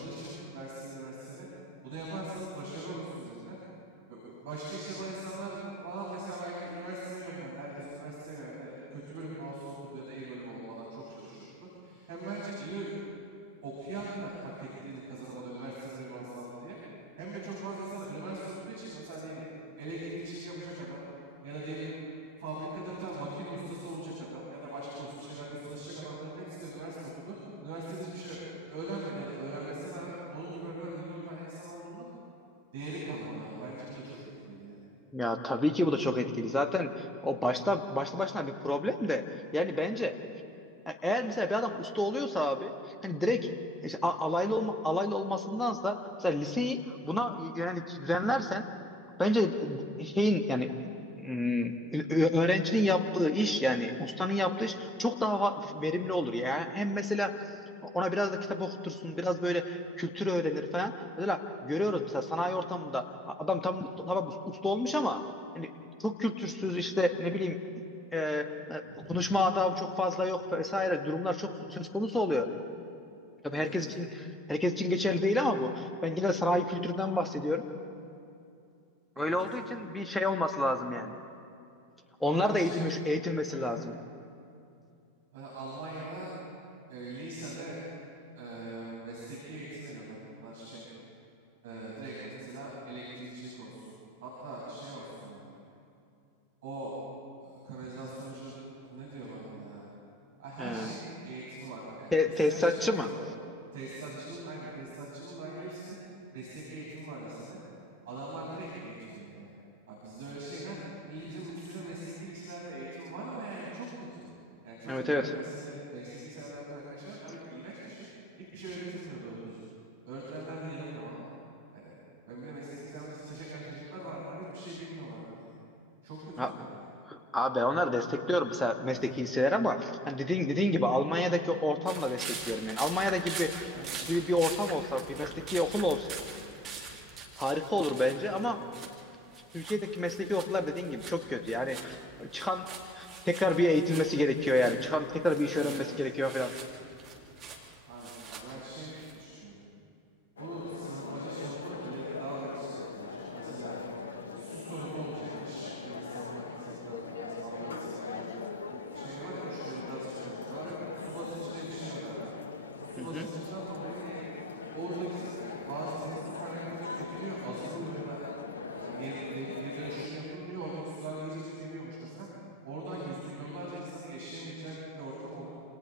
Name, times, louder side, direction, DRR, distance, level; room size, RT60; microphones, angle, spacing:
voice 1, 0.0-1.5 1.8-3.5 4.1-12.9 13.6-16.8 17.2-19.4 19.8-21.0 21.4-21.9 22.4-27.3 27.6-28.4 28.7-32.1 32.7-34.2 34.4-34.8 68.8-69.1 73.5-73.7 79.1-79.3 82.3-82.9 83.5-83.7 85.3-86.3 86.9-87.8 88.3-90.8 91.6-93.9 94.2-95.5 96.6-96.9 97.4-99.9 100.4-103.2 103.7-106.0 106.3-107.6 108.0-109.5 109.9-113.9 114.1-114.3 114.6-118.1 118.4-119.6 120.0-121.2 121.7-121.9 122.3-125.5 126.0-126.8 128.9-129.1 133.7-134.0 138.0-138.6 145.6-146.0 147.9-149.6 150.4-152.7 152.9-153.8 154.3-158.3 158.7-160.7 161.0-162.3 162.8-164.2 164.7-168.2 168.7-172.3 172.6-175.5, right 2 dB, 60° right, -5 dB, 6.8 m, -41 dB
voice 2, 35.1-39.2 39.5-40.2 40.9-42.7 43.0-43.5 43.8-48.6 49.2-50.7 51.2-57.4 57.8-65.2 65.5-65.7 66.0-67.6 68.1-72.5 73.4-77.6 79.2-81.1 82.2-83.9 100.6-100.9 102.1-103.1 114.9-115.3 126.4-126.5 127.1-133.6 134.1-136.1 137.4-138.6 139.5-142.7 143.0-146.5 163.0-163.3, left 1 dB, 5° left, 6 dB, 1.6 m, -30 dB
sound 1, 131.9-139.0 139.3-149.2, right 5 dB, 25° right, 3.3 m, -44 dB
sound 2, 150.4-170.1, left 4 dB, 70° left, 1.2 m, -40 dB
29.5 x 27.5 x 3.6 m, 2.5 s
figure-of-eight pair, 90°, 0 cm